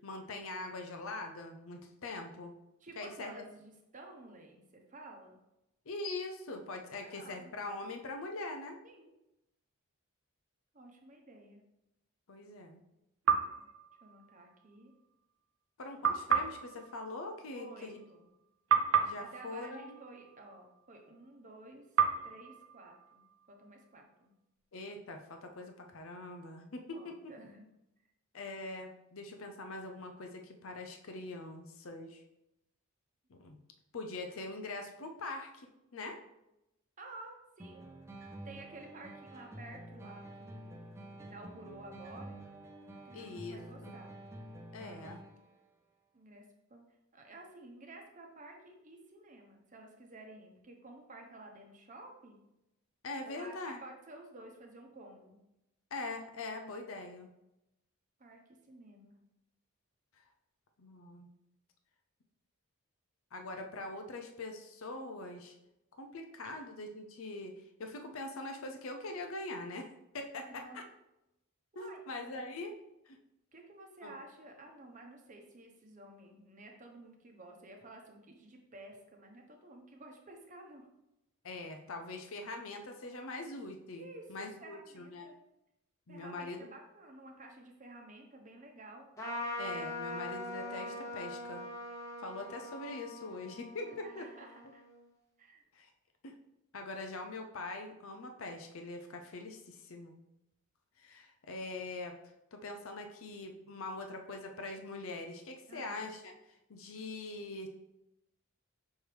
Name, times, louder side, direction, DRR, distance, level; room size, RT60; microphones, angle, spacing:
voice 1, 0.0-2.5 3.0-3.3 5.9-8.8 12.3-12.8 15.8-18.0 19.0-20.0 24.7-27.3 28.3-32.2 33.3-33.6 33.9-36.2 43.1-43.9 44.7-45.2 53.0-53.8 55.9-57.3 60.8-61.3 63.3-65.6 66.0-67.5 67.8-69.9 70.1-70.8 71.8-72.7 73.1-73.2 74.0-74.1 81.4-85.3 86.1-86.7 89.6-91.6 92.2-94.3 95.7-95.9 96.2-96.3 96.7-100.2 101.0-102.2 102.5-107.7, left 2 dB, 65° left, 4 dB, 0.6 m, -43 dB
voice 2, 2.8-5.3 7.0-7.5 8.8-9.1 10.7-11.6 14.0-14.9 17.5-18.3 19.0-21.9 22.2-24.3 26.9-27.6 37.0-37.8 38.4-40.9 41.2-42.4 43.0-44.1 46.1-46.4 46.7-46.8 47.1-52.4 53.2-53.5 53.8-55.4 58.2-58.4 58.7-59.1 66.4-66.6 70.4-70.9 71.7-72.4 73.5-80.9 82.7-83.2 84.0-85.4 86.1-89.1 90.7-90.9 93.8-94.8 95.4-95.6 105.7-106.0, right 2 dB, 35° right, 2 dB, 1.0 m, -52 dB
sound 1, 13.2-14.6 16.0-18.3 18.7-21.0 22.0-23.8, right 7 dB, 60° right, 0.6 m, -33 dB
sound 2, 37.6-45.6, right 1 dB, 10° right, 0.4 m, -49 dB
Trumpet, 89.2-95.0, left 1 dB, 15° left, 1.0 m, -42 dB
6.4 x 4.7 x 3.4 m, 0.89 s
head